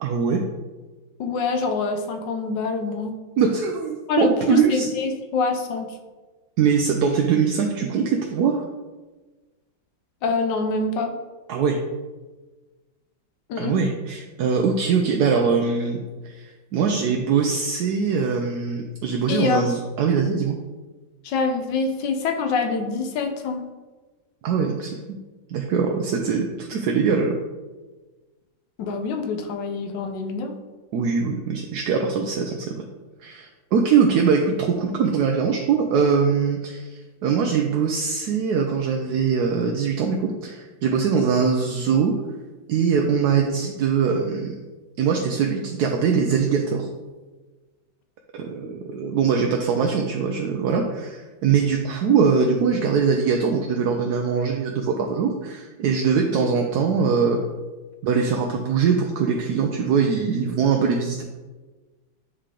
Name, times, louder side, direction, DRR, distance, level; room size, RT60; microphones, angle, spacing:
voice 1, 0.0-0.4 3.4-4.9 6.6-8.6 11.5-11.8 13.6-16.0 16.2-20.6 24.4-24.9 25.5-27.4 30.9-32.7 33.2-42.1 42.7-44.5 45.0-46.9 48.3-57.4 58.0-61.2, right 6 dB, 75° right, 2 dB, 0.9 m, -22 dB
voice 2, 1.2-3.1 4.1-5.9 10.2-11.1 13.5-13.8 19.3-19.7 21.2-23.6 28.8-30.5, left 4 dB, 75° left, 6 dB, 1.3 m, -25 dB
8.2 x 3.3 x 3.7 m, 1.3 s
omnidirectional pair, 2.1 m